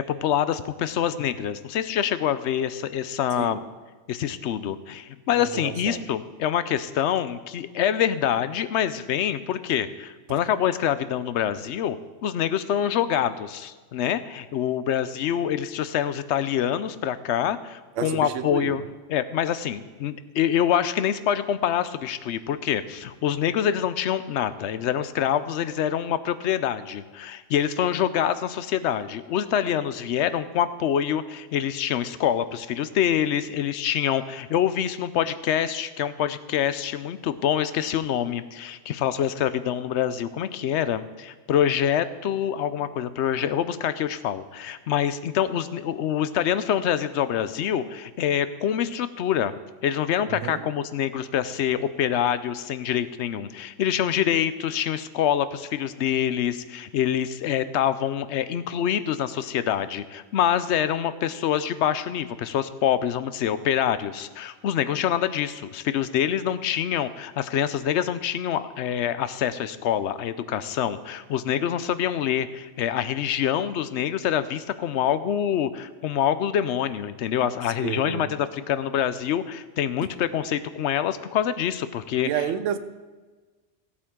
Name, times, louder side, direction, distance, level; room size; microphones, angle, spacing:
voice 1, 0.0-3.6 4.1-12.0 12.2-18.8 19.1-82.3, left 9 dB, 70° left, 0.9 m, -26 dB
voice 2, 5.4-6.0 18.0-18.8 50.3-50.7 77.8-78.3 82.2-82.8, right 9 dB, 85° right, 1.0 m, -30 dB
17.0 x 8.4 x 3.7 m
omnidirectional pair, 1.2 m